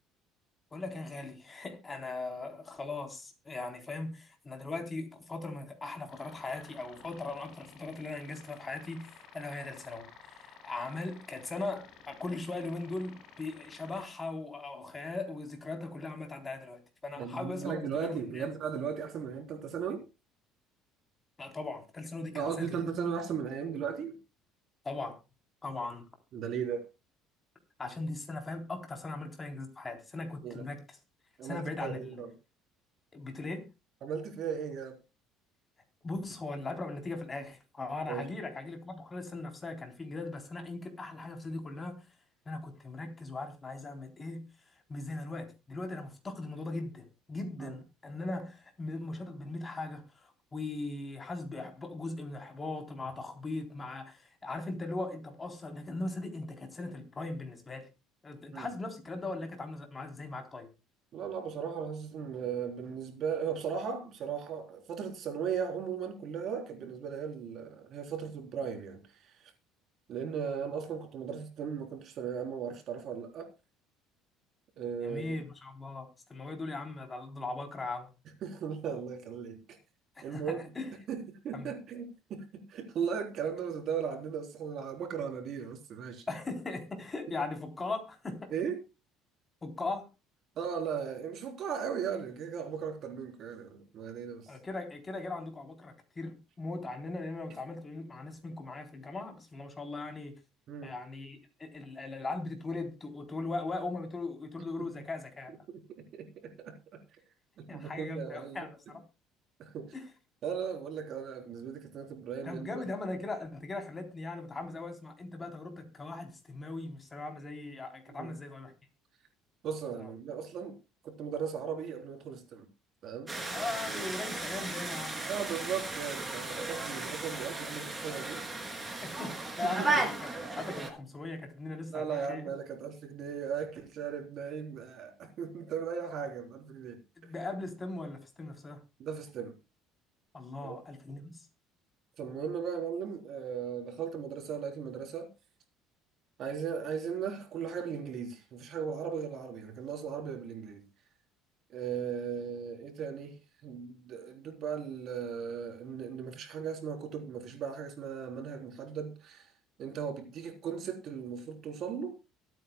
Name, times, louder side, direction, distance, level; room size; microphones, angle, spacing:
voice 1, 0.7-18.5 21.4-22.8 24.8-25.2 25.6-26.0 27.8-30.8 31.4-32.2 33.1-33.7 36.0-42.0 42.5-44.5 44.9-57.9 58.2-60.7 75.0-78.1 80.2-80.9 81.5-81.7 86.3-88.5 89.6-90.1 94.5-100.3 100.8-105.5 107.7-109.0 109.9-110.1 112.4-118.7 120.0-120.1 123.5-125.2 129.0-132.4 137.2-138.8 140.3-141.5, left 2 dB, 20° left, 3.7 m, -39 dB
sound 1, 6.1-14.1, left 6 dB, 55° left, 6.3 m, -55 dB
voice 2, 17.2-20.0 22.3-24.2 26.3-26.9 30.4-30.6 31.4-32.3 34.0-35.0 38.1-38.3 47.6-47.7 58.5-58.7 61.1-69.0 70.1-73.5 74.8-75.4 78.4-79.6 80.2-80.7 81.1-86.3 88.5-88.8 90.6-94.5 100.7-100.9 104.8-104.9 105.7-105.8 106.1-107.0 107.6-108.7 109.6-109.9 110.4-112.8 118.1-118.3 119.6-120.8 121.0-122.7 123.0-123.3 125.3-128.4 129.6-130.1 131.9-137.0 139.0-139.5 140.6-140.8 142.2-145.3 146.4-150.8 151.7-153.4 153.6-159.5 159.8-162.1, right 7 dB, 50° right, 3.9 m, -37 dB
Walking from rain to consumption, 123.3-130.9, right 2 dB, 15° right, 3.3 m, -35 dB
23.0 x 9.3 x 2.3 m
cardioid pair, 125°, 0 cm